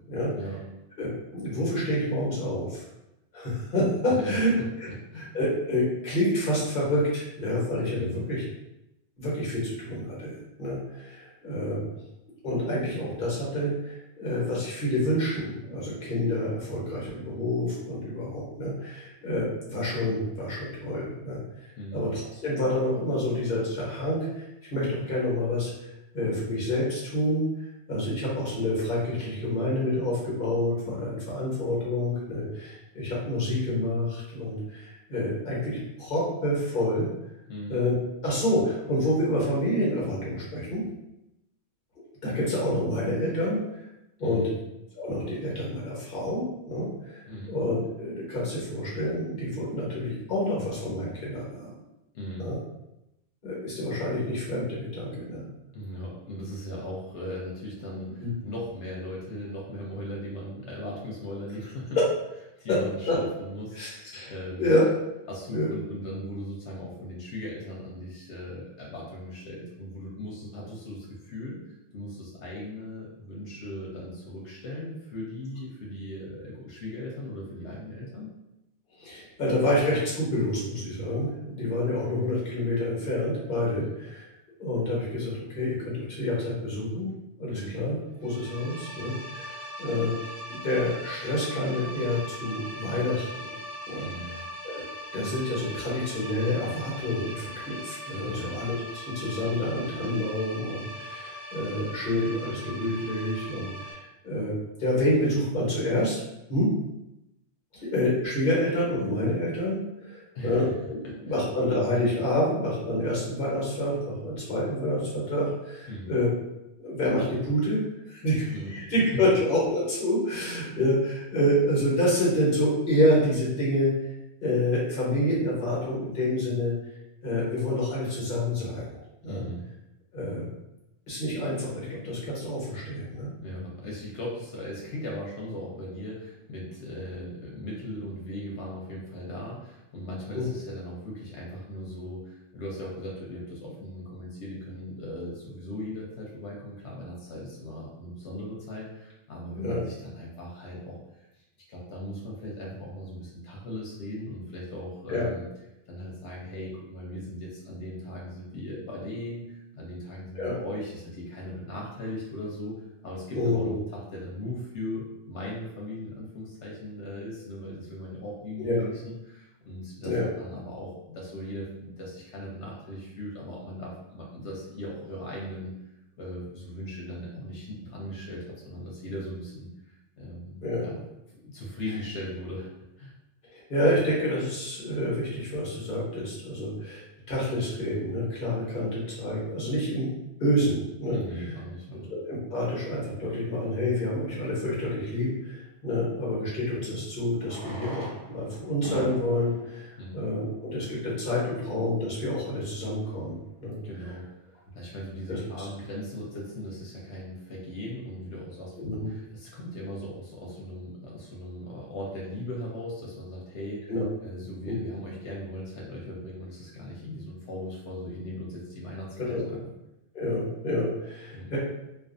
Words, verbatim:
Ja? Ja. Äh, wofür stehe ich morgens auf? Äh, äh, klingt fast verrückt, ja, weil ich ja wirklich wirklich viel zu tun hatte, ne? Ähm, und eigentlich auch das hatte, äh, was sich viele wünschten, also Kinder, erfolgreicher Beruf und überhaupt, ne? Äh, war schon war schon toll, ne? Aber Mhm. trotzdem war da noch immer so dieser dieser Hang, ich möchte auch gerne noch mal was, äh, für mich selbst tun. Also, ich habe auch so 'ne freikirchliche Gemeinde mit aufgebaut, war da in Verantwortung, ne? Ich habe Musik gemacht und, äh, eigentlich proppevoll. Mhm. Äh, ach so, und wo wir über Familienerwartung sprechen, da gibt's ja auch noch meine Eltern und Mhm. auch noch die Eltern meiner Frau, ne? Mhm. Und, äh, du kannst dir vorstellen, die wollten natürlich auch noch was von meinen Kindern haben, Mhm. ne? Äh, ist dir wahrscheinlich nicht fremd, der Gedanke, ne? Ja, und das ist ja auch, äh, natürlich dann Mhm. noch mehr Leute, noch mehr Mäuler, die man Erwartungsmäuler, die man die man stopfen muss. Ähm, Ja, hast du ja. und und dann wurde sozusagen auch von den Schwiegereltern an dich, äh, Erwartungen gestellt und wo du musstest hattest du das Gefühl, du musstest eigene Wünsche dann zurückstellen für die für die, äh, Gro Schwiegereltern oder für die eigenen Eltern? Ja, da war ich recht skrupellos, muss ich sagen. Die waren ja auch nur hundert Kilometer entfernt, beide. Mhm. Und da habe ich gesagt: „Okay, ihr könnt euch zu ihrer Zeit besuchen, alles Mhm. klar, großes Haus, ne? Äh, der Stress kam dann eher zu Weihnachten, ne? Mhm. Äh, da sind ja so traditionelle Erwartungen mit verknüpft, ne? Also, Ja. alle sitzen zusammen da am Tannenbaum und, äh, schön alles gemütlich und, äh, ja, wen besucht man zuerst? Hm? Äh, Schwiegereltern oder meine Eltern, ne? Macht man da Heiligabend, macht man ersten Weihnachtstag, macht man zweiten Weihnachtsfeiertag? Mhm. Äh, wer macht die Pute? Die Mhm. die gehört ja auch dazu. Ja, äh, also, das sind dann so eher diese Dinge, äh, Familienerwartung in dem Sinne, äh, wir wollen doch alle zusammen sein, ne? Mhm. Äh, ist nicht einfach. Ich glaube, das kannst du auch verstehen, ne? Ja, also, ich glaube, das es klingt aber schon so auch bei dir mit, äh, Mittel und Wege waren auf jeden Fall da. Und manchmal ist Mhm. es ja dann auch wirklich einfach nur so du hast ja auch gesagt, ihr habt das offen kommuniziert, ihr könnt, äh, sowieso jederzeit vorbeikommen. Klar, Weihnachtszeit ist immer 'ne besondere Zeit, aber wenn Ja. man sich dann einfach halt auch ich glaube, da muss man vielleicht einfach auch mal so 'n bisschen Tacheles reden und vielleicht auch, Ja. ähm, dann halt sagen: „Hey, guck mal, wir sind jetzt an den Tagen sind wir bei denen, an den Tagen sind wir Ja. bei euch. Es hat hier keiner benachteiligt oder so. Aber es gibt aber auch noch Mhm. 'n Tag, der dann nur für meine Familie in Anführungszeichen, äh, ist, ne, weil das will man ja auch irgendwo Ja. genießen. Und dass Ja. man dann aber auch dass so jeder dass sich keiner benachteiligt fühlt, aber man darf ma dass ihr auch eure eigenen, äh, so Wünsche dann auch nicht hinten dran gestellt hat, sondern dass jeder so 'n bisschen, ähm, Ja. ja, f zufriedengestellt wurde. Ja, ich denke, das ist, äh, wichtig, was du sagtest. Also, Tacheles reden, ne, klare Kante zeigen. Also, nicht im Bösen, ne, Ne, gar nicht, ja. sondern empathisch einfach deutlich machen: „Hey, wir haben euch alle fürchterlich lieb, ne, aber gesteht uns das zu, dass wir hier auch mal für uns sein wollen. Mhm. Ähm, und es gibt 'ne Zeit und Raum, dass wir auch alle zusammenkommen“, ne? Genau. Ja, ich meine, so diese Das ist klaren Grenzen setzen, das ist ja kein Vergehen und wie du auch sagst, man Mhm. das kommt ja immer so aus aus so 'nem aus so 'nem, äh, Ort der Liebe heraus, dass man sagt: „Hey, Genau. äh, so wir Mhm. wir haben euch gern, wir wollen Zeit mit euch verbringen.“ Und es ist gar nicht irgendwie so 'n vorwurfsvoll, so: „Ihr nehmt uns jetzt die Genau. Weihnahtsfeiertage.“ Ja, ja. Mhm. Äh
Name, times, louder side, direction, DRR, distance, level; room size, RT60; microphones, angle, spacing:
voice 1, 1.0-2.8 3.3-4.5 4.8-4.9 5.1-8.4 9.2-11.8 12.4-24.4 24.7-25.7 26.1-27.5 27.9-37.1 37.7-38.0 38.2-40.8 42.2-43.8 44.2-44.5 45.0-47.2 47.5-51.8 52.4-52.6 53.4-55.4 58.2-58.3 61.9-62.0 62.7-62.8 63.1-63.2 63.8-64.3 64.6-64.8 65.5-65.7 79.0-84.3 84.6-87.1 87.4-90.1 90.5-93.3 93.9-94.1 94.6-94.8 95.1-104.5 104.8-106.2 106.5-106.7 107.8-116.3 116.8-117.8 118.1-123.9 124.4-126.7 127.2-129.4 130.1-130.5 131.1-133.3 140.3-140.4 149.5-149.8 155.1-155.3 160.3-160.6 163.3-163.8 168.6-168.8 170.0-170.3 180.6-180.8 183.5-190.1 190.4-191.2 192.1-203.8 205.3-205.4 208.8-209.1 213.9-214.0 214.7-214.8 219.2-219.5 220.1-221.6, left 1 dB, 50° left, -5 dB, 1.1 m, -28 dB
voice 2, 4.1-4.4 5.1-5.3 7.9-8.3 21.8-22.1 37.5-37.9 44.2-44.6 47.3-47.5 52.1-52.5 55.7-62.0 62.6-64.7 65.3-78.3 83.7-83.9 87.5-87.7 94.0-94.4 98.2-98.6 110.3-110.6 111.0-111.4 115.9-116.1 118.5-118.8 129.2-129.7 133.4-155.4 155.9-162.7 163.0-175.7 176.2-181.0 181.4-182.7 183.0-183.1 191.1-192.1 200.0-200.2 203.8-204.4 204.7-213.9 214.2-219.7 221.3-221.5, left 1 dB, 85° left, -3 dB, 1.0 m, -38 dB
sound 1, 88.2-103.9, equal, 60° right, 1.0 m, -40 dB
Fireworks, 193.8-193.9 196.2-196.3 197.3-201.1 201.9-202.0 202.1-202.2 202.4-202.6 203.1-203.3, right 2 dB, 85° right, 1.3 m, -41 dB
2.5 x 2.4 x 2.5 m, 0.89 s
omnidirectional pair, 1.2 m